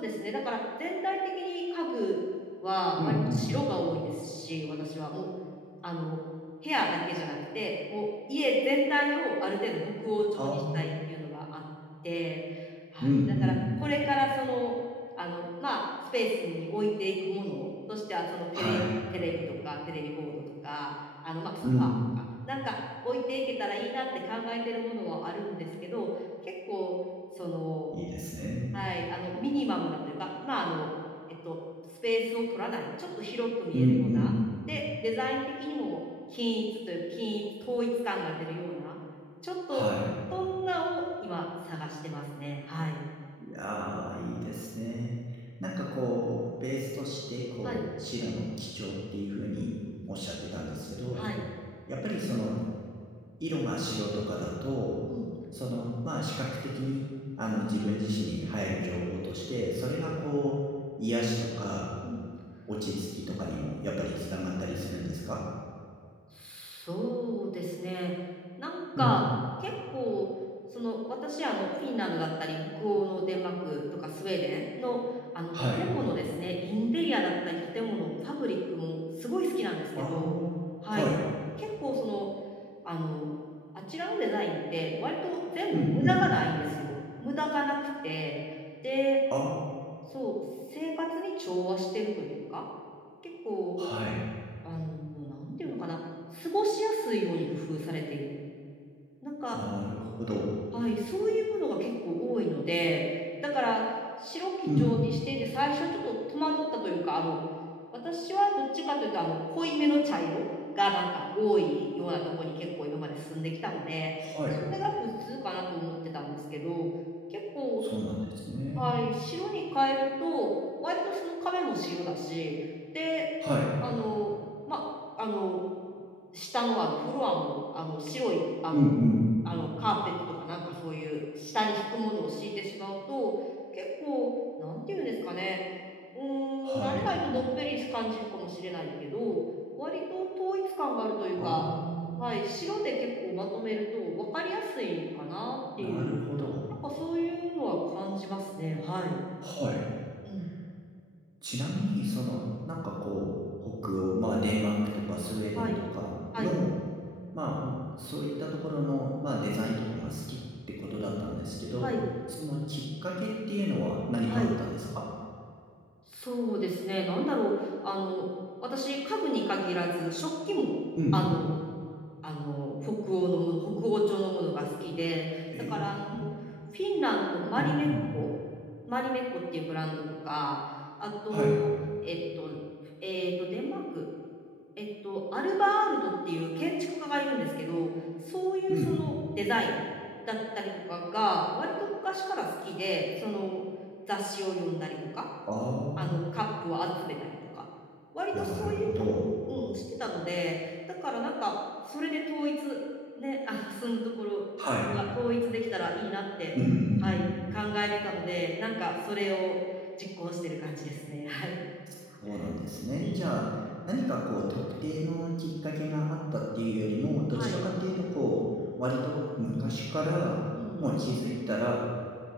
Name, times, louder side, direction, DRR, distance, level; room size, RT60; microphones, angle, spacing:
voice 1, 0.0-2.2 2.6-5.3 5.8-6.2 6.6-11.6 12.0-13.5 13.8-14.8 15.2-15.8 16.1-18.9 19.1-20.9 21.2-21.9 22.5-22.8 23.0-26.1 26.5-27.0 27.4-28.0 28.7-30.9 31.4-31.6 32.0-34.3 34.7-36.0 36.3-39.0 39.4-39.8 40.3-43.1 47.6-47.8 49.6-50.0 51.1-51.4 55.1-55.3 57.5-57.7 62.0-62.3 66.3-68.1 68.6-69.2 69.6-70.3 70.7-80.4 80.8-81.1 81.6-82.3 82.8-83.3 83.7-87.8 88.0-88.4 88.8-89.2 90.1-90.4 90.7-92.7 93.2-93.8 94.6-96.0 96.3-98.4 99.2-99.6 100.7-103.8 104.2-107.4 107.9-110.5 110.8-114.3 114.7-116.9 117.3-117.8 118.8-120.5 120.8-123.3 123.8-124.4 124.7-124.8 125.2-125.6 126.3-128.9 129.5-133.4 133.7-135.6 136.1-139.4 139.7-141.6 142.2-146.2 146.8-149.3 150.2-150.6 155.6-155.8 156.3-156.5 161.8-162.0 164.3-164.5 166.1-168.3 168.6-170.8 171.1-171.5 172.2-176.3 176.7-178.3 178.9-181.7 182.0-182.6 183.0-184.1 184.8-189.8 190.3-193.6 194.1-195.3 196.0-197.6 198.1-201.6 201.8-202.8 203.2-204.4 204.9-206.6 207.0-209.6 210.0-211.6 212.4-212.5 213.0-213.4 217.3-217.6 218.4-218.5 220.5-220.8, equal, 5° left, -1 dB, 2.7 m, -32 dB
voice 2, 3.0-3.5 10.4-11.0 13.0-13.6 18.5-18.9 21.6-22.0 27.9-28.7 33.7-34.3 39.7-40.1 43.4-49.7 50.1-51.3 51.9-52.6 53.4-55.1 55.5-57.0 57.4-60.7 61.0-61.9 62.7-65.5 69.0-69.2 75.5-75.8 80.0-80.6 80.9-81.2 85.7-86.2 89.3-89.6 93.8-94.2 99.5-100.6 104.7-104.9 114.2-114.6 117.8-118.8 123.4-123.7 128.7-129.3 136.6-137.1 141.4-142.3 145.8-146.7 149.4-149.9 151.4-156.7 157.3-160.4 160.7-161.9 162.4-165.1 171.0-171.2 175.5-175.8 176.1-176.2 177.9-178.0 181.3-181.6 188.7-188.9 195.5-196.1 198.3-199.2 204.6-205.0 206.5-207.2 212.1-218.5 218.8-220.5 220.8-221.8, equal, 20° right, -3 dB, 2.0 m, -31 dB
15.5 x 9.8 x 6.6 m, 2.3 s
head